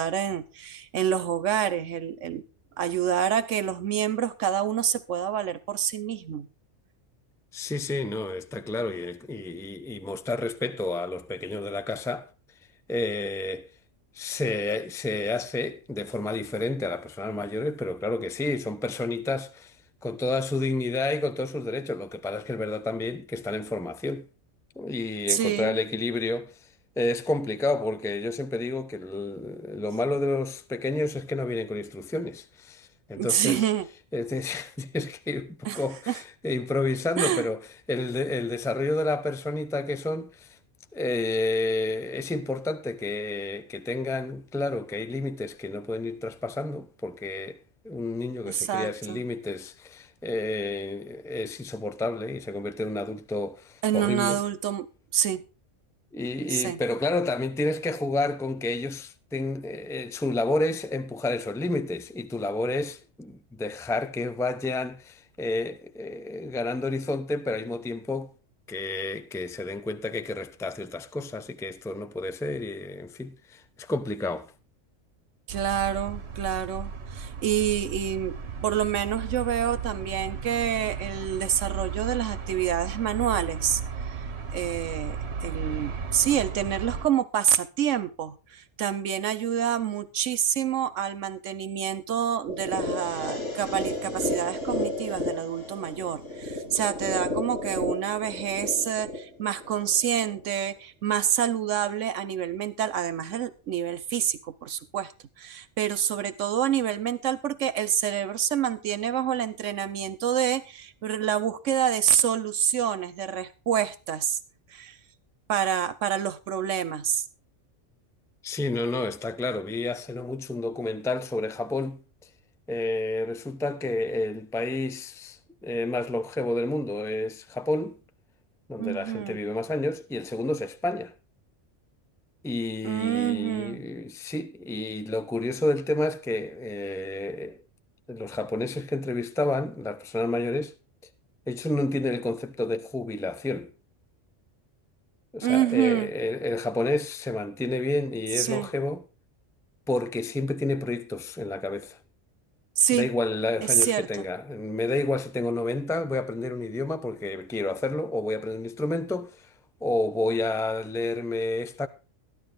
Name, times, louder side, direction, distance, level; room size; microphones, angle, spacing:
voice 1, 0.0-2.4 2.8-6.5 25.3-25.8 33.2-33.9 35.6-36.2 37.2-37.5 48.5-49.2 53.8-54.9 55.1-55.4 56.5-56.8 75.5-78.3 78.6-84.3 84.5-105.1 105.4-114.4 114.7-115.0 115.5-117.2 128.8-129.4 132.8-133.8 145.4-146.1 148.3-148.7 152.8-153.1 153.6-154.2, right 9 dB, 85° right, 1.2 m, -27 dB
voice 2, 7.5-12.3 12.9-13.7 14.1-19.8 20.0-24.3 24.8-26.7 27.0-33.6 34.1-37.6 37.9-40.6 40.9-47.6 47.8-54.4 56.1-68.3 68.7-74.5 118.4-122.0 122.7-128.0 128.7-131.1 132.4-137.6 138.1-140.7 141.5-143.7 145.3-149.0 149.9-152.0 152.9-159.5 159.8-161.9, left 2 dB, 5° left, 0.6 m, -30 dB
sound 1, 75.5-87.1, right 6 dB, 60° right, 1.4 m, -35 dB
sound 2, 92.5-100.5, left 1 dB, 75° left, 6.9 m, -32 dB
14.0 x 11.5 x 3.8 m
omnidirectional pair, 1.3 m